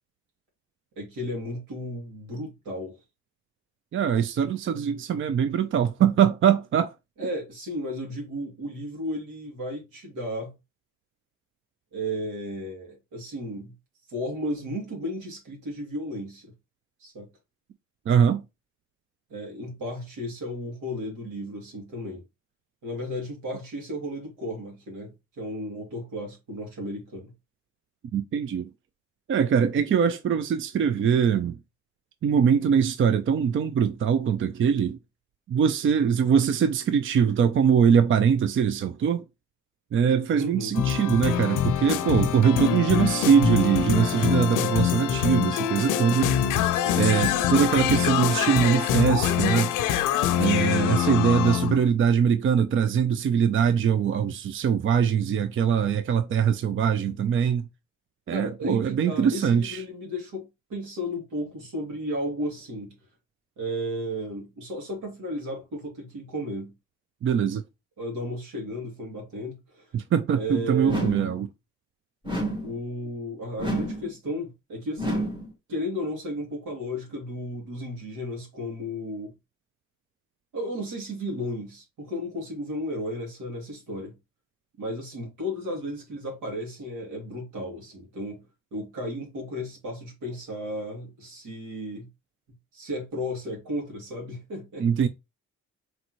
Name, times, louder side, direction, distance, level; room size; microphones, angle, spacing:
voice 1, 1.0-3.0 7.2-10.5 11.9-13.7 14.1-16.5 17.0-17.3 19.3-22.2 22.8-27.3 40.3-40.7 46.7-47.1 50.8-51.0 58.3-62.9 63.6-66.7 68.0-69.8 70.3-71.2 72.6-75.3 75.7-79.3 80.5-84.2 84.8-88.4 88.7-92.1 92.7-94.9, equal, 80° right, 2.7 m, -34 dB
voice 2, 3.9-6.9 18.1-18.4 28.1-28.7 29.3-31.6 32.2-35.0 35.5-39.2 39.9-46.4 46.9-49.7 50.4-57.7 58.3-59.8 67.2-67.6 69.9-71.5 94.8-95.1, right 7 dB, 40° right, 0.5 m, -22 dB
sound 1, 40.7-51.8, left 10 dB, 90° left, 0.6 m, -24 dB
sound 2, 70.8-71.4 72.2-72.8 73.6-74.1 75.0-75.5, right 1 dB, 15° right, 1.7 m, -29 dB
4.5 x 3.8 x 3.1 m
cardioid pair, 90°, 30 cm